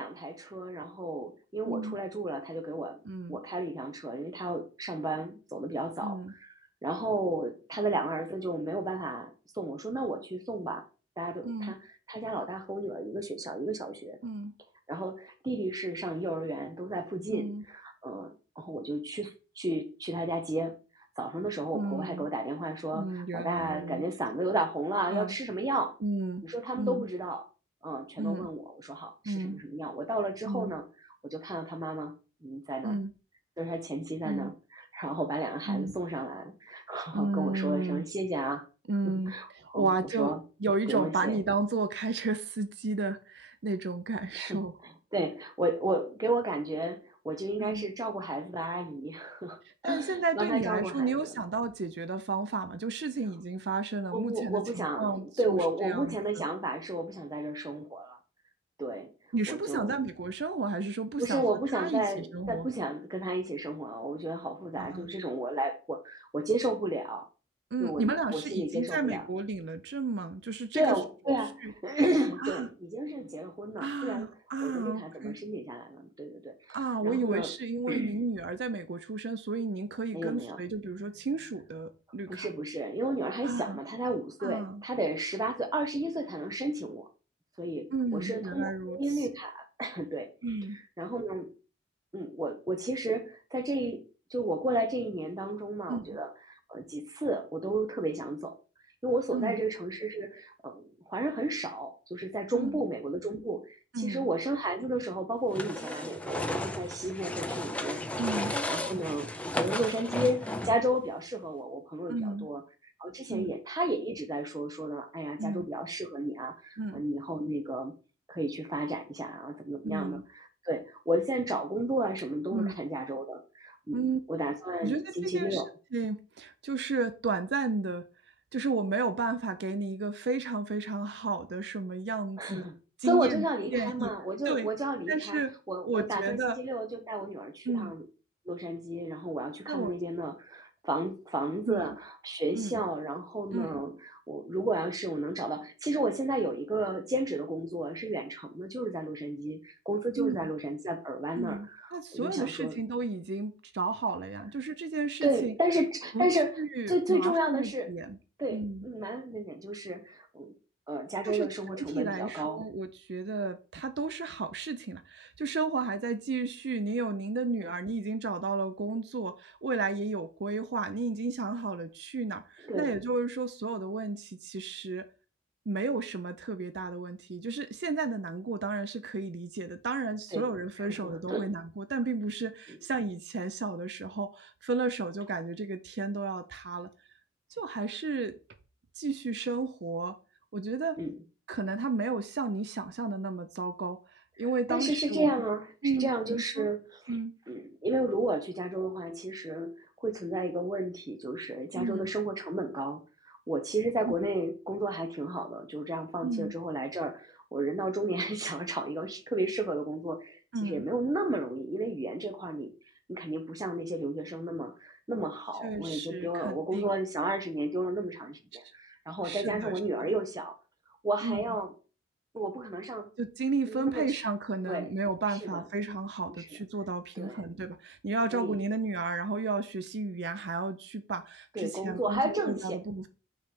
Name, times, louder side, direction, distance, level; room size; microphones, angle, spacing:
voice 1, 0.0-3.0 3.3-6.5 6.8-10.8 11.2-14.2 14.9-20.8 21.2-25.9 26.4-27.5 27.8-30.8 31.2-32.2 32.4-33.0 33.6-38.6 39.0-39.9 40.2-40.4 40.9-41.4 44.4-51.1 54.1-58.2 58.8-59.1 59.5-60.0 61.2-67.2 67.8-69.3 70.7-74.3 74.6-76.8 77.0-77.5 77.9-78.2 80.1-80.6 82.3-87.1 87.6-90.6 91.0-91.5 92.1-98.5 99.0-108.0 108.4-112.6 113.0-117.9 118.3-125.7 132.4-132.8 133.0-135.4 135.7-138.0 138.5-151.6 152.1-152.8 155.2-156.6 156.9-157.9 158.4-160.5 160.9-162.7 172.7-172.9 180.3-180.5 180.8-180.9 181.3-181.5 191.0-191.2 194.4-197.1 197.5-212.7 213.1-220.5 221.0-221.7 222.3-223.1 223.7-224.2 224.7-224.9 225.4-225.6 226.4-226.5 227.2-227.4 228.3-228.6 231.5-232.8, right 1 dB, 20° right, 0.8 m, -33 dB
voice 2, 1.7-2.0 3.0-3.4 6.0-6.3 11.4-11.8 14.2-14.5 17.3-17.6 21.7-22.3 22.9-24.0 25.1-25.3 26.0-26.5 26.8-27.0 28.2-28.5 29.3-29.6 30.4-30.7 32.8-33.1 34.2-34.5 35.7-36.0 37.1-38.0 38.9-40.3 40.6-44.7 47.6-47.9 49.8-56.2 59.3-61.4 61.7-62.7 64.8-65.1 67.7-71.0 71.6-71.7 72.4-72.7 73.8-75.4 76.7-82.5 83.4-83.8 84.4-84.8 87.9-89.0 90.4-90.8 95.9-96.2 99.3-99.6 102.5-102.7 103.9-104.3 108.2-108.6 112.1-112.5 113.3-113.5 115.4-115.7 116.8-117.0 119.8-120.2 122.5-122.7 123.9-124.2 124.8-125.6 125.9-128.1 128.5-132.7 133.0-133.4 133.7-134.1 134.5-134.7 135.1-135.5 135.8-136.6 137.7-137.9 139.7-139.9 141.7-141.9 142.5-142.8 143.5-143.8 150.2-150.5 151.4-155.5 156.1-156.3 156.6-158.2 158.5-158.8 161.3-175.1 175.7-186.9 187.6-188.3 189.0-190.2 190.5-191.0 191.5-194.0 194.4-195.3 195.8-196.7 197.1-197.3 201.8-202.1 204.1-204.2 206.2-206.5 210.5-210.8 215.6-216.9 219.2-220.1 221.2-221.4 223.2-233.1, right 4 dB, 65° right, 0.5 m, -33 dB
sound 1, 105.5-110.9, left 1 dB, 5° left, 0.4 m, -34 dB
6.0 x 3.3 x 5.9 m
head